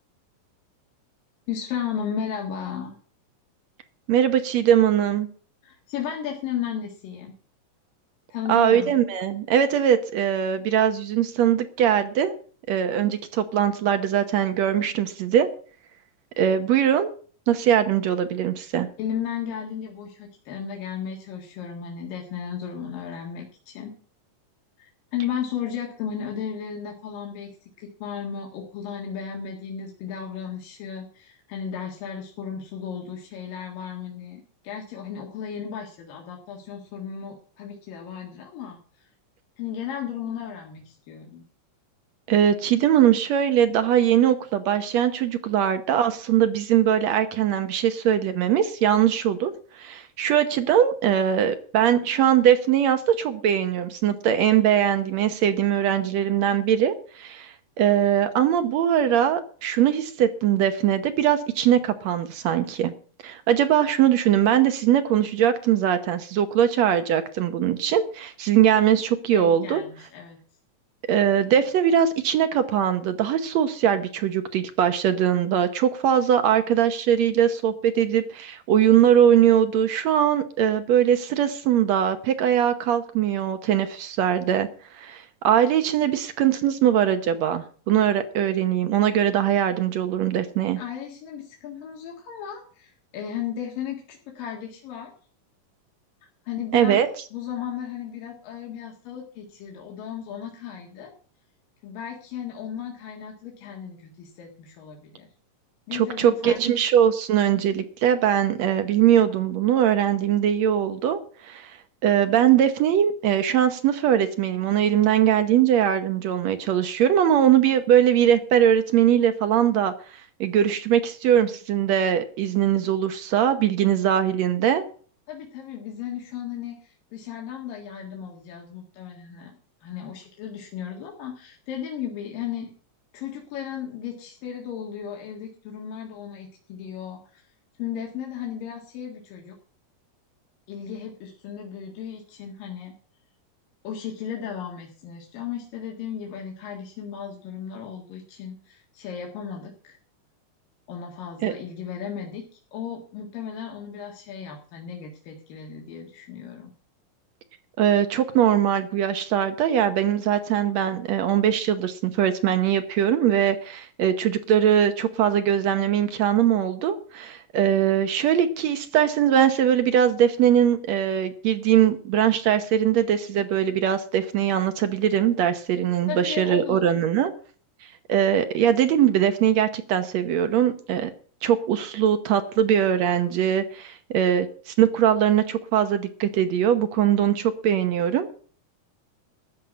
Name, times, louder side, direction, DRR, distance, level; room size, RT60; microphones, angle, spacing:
voice 1, 1.5-3.0 5.6-7.3 8.3-8.9 19.0-23.9 24.8-38.8 39.6-41.4 69.3-70.4 90.8-95.1 96.5-101.1 101.8-105.3 105.9-106.6 125.3-129.5 129.8-132.7 133.1-137.4 137.8-139.6 140.7-142.9 143.8-150.0 150.9-156.7 176.1-176.9, left 8 dB, 80° left, 0 dB, 3.5 m, -35 dB
voice 2, 4.1-5.3 8.5-12.3 12.7-15.5 16.4-17.1 17.5-18.9 42.3-62.9 63.2-69.8 71.1-84.7 84.9-90.8 96.7-97.1 105.9-111.8 112.0-119.9 120.4-124.8 151.4-151.5 157.8-177.3 178.1-181.1 181.4-188.4, right 10 dB, 65° right, 9 dB, 1.8 m, -21 dB
13.5 x 5.5 x 9.5 m, 0.43 s
omnidirectional pair, 3.9 m